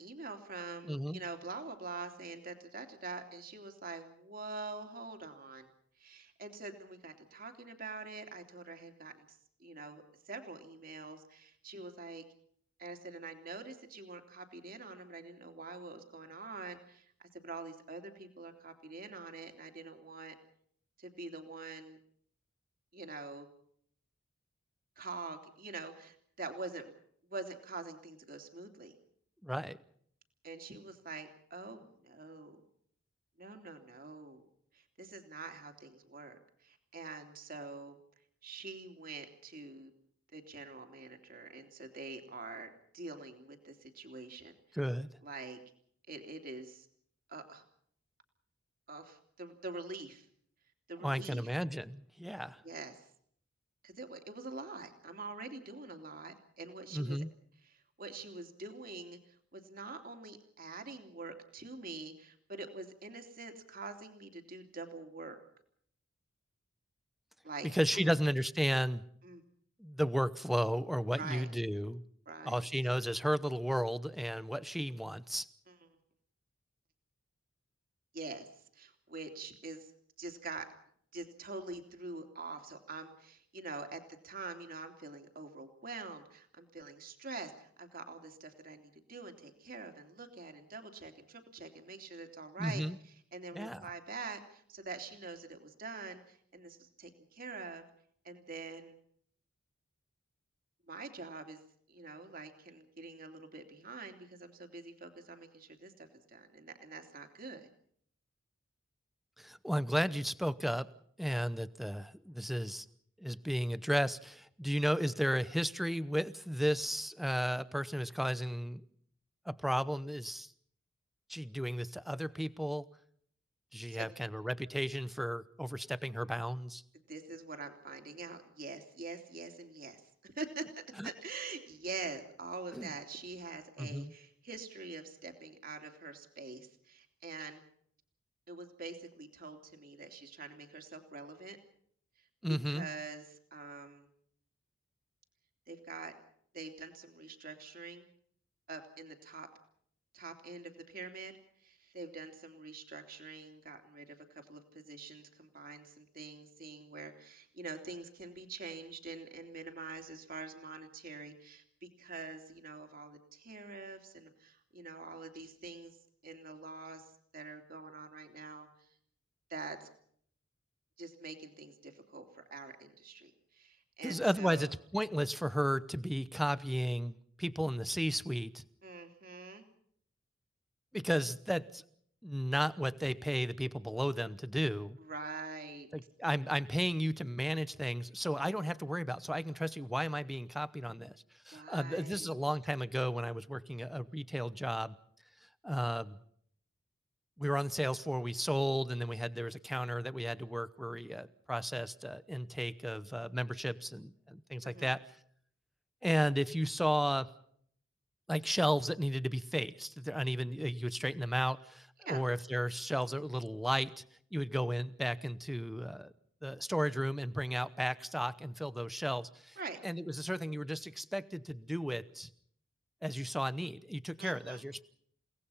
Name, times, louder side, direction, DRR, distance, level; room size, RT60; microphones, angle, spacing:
voice 1, 0.0-5.7 6.0-12.2 12.8-20.3 21.0-22.0 22.9-23.5 25.0-26.9 27.3-28.9 30.4-32.6 33.4-34.4 34.7-38.0 38.4-39.9 40.3-44.8 45.2-45.6 46.1-46.9 47.3-47.6 48.9-50.3 50.9-51.5 52.6-53.1 53.8-57.2 57.6-65.4 67.4-68.2 69.2-69.4 71.2-71.5 72.3-72.7 75.7-75.8 78.1-78.5 78.7-79.9 80.2-80.7 81.1-97.8 98.2-99.0 100.9-101.6 101.9-107.7 123.9-124.1 127.1-137.6 138.5-141.6 142.5-144.1 145.7-146.1 146.5-148.0 148.7-149.5 150.1-151.3 151.6-166.0 166.2-168.9 169.5-169.9 171.0-174.7 178.8-179.6 185.0-185.9 191.5-192.3 204.6-204.9 212.0-212.2 219.6-219.8 224.2-224.6, right 3 dB, 45° right, 6 dB, 2.9 m, -45 dB
voice 2, 0.8-1.2 29.4-29.8 44.7-45.1 51.0-52.6 56.9-57.3 67.7-69.0 69.8-72.0 72.4-75.5 92.6-93.0 93.5-93.9 109.4-110.9 111.2-112.8 113.2-118.8 119.5-120.5 121.3-122.9 123.7-126.8 131.0-131.1 132.7-132.9 133.8-134.1 142.4-142.9 174.0-178.6 180.9-181.8 182.2-185.0 185.9-191.2 191.5-194.9 195.6-196.2 197.4-205.0 206.0-207.3 208.3-214.0 214.3-216.1 216.4-219.6 219.8-222.3 223.0-224.8, equal, ahead, 14 dB, 0.8 m, -34 dB
30.0 x 18.0 x 5.7 m, 0.62 s
head